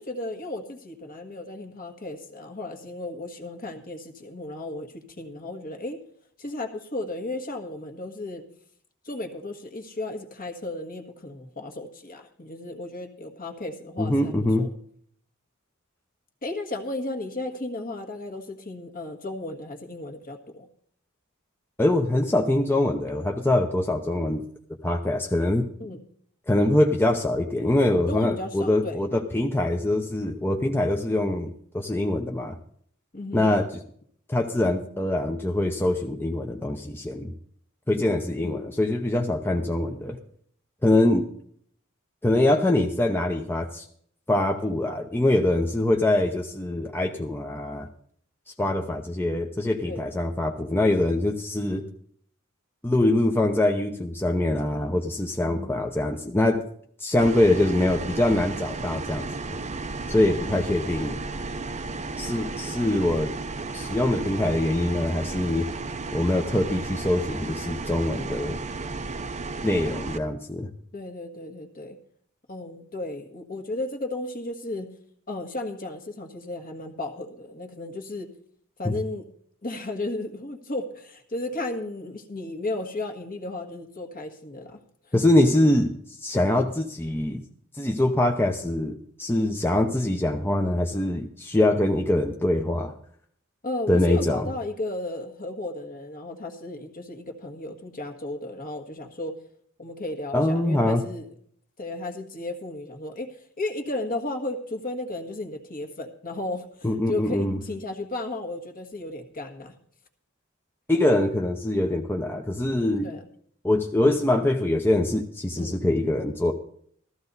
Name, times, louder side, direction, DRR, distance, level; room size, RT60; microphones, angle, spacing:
voice 1, 0.0-6.0 6.4-8.5 9.0-14.7 16.4-20.7 25.8-26.0 28.1-29.0 33.1-33.5 38.4-38.6 49.8-50.0 55.5-55.8 60.4-60.8 70.9-72.0 72.5-74.9 75.3-78.3 78.8-79.3 79.6-84.8 85.1-85.3 93.6-99.4 99.8-101.3 101.8-109.7 113.0-113.3 115.6-115.8, left 2 dB, 40° left, 5 dB, 1.6 m, -34 dB
voice 2, 14.0-14.7 21.8-24.4 24.8-25.6 26.5-31.5 31.7-32.6 33.3-33.7 34.3-37.3 37.9-40.2 40.8-41.3 42.2-43.9 44.3-47.9 48.6-51.8 52.8-56.6 57.0-59.6 60.1-61.1 62.2-63.3 63.7-65.7 66.1-68.6 69.6-70.7 78.8-78.9 85.1-85.9 86.2-87.4 87.7-92.9 93.9-94.5 100.3-101.0 106.8-107.6 110.9-113.1 113.6-116.5, left 1 dB, 10° left, 3 dB, 0.7 m, -23 dB
sound 1, 57.2-70.2, right 3 dB, 30° right, 0.6 m, -34 dB
14.0 x 14.0 x 4.1 m, 0.62 s
head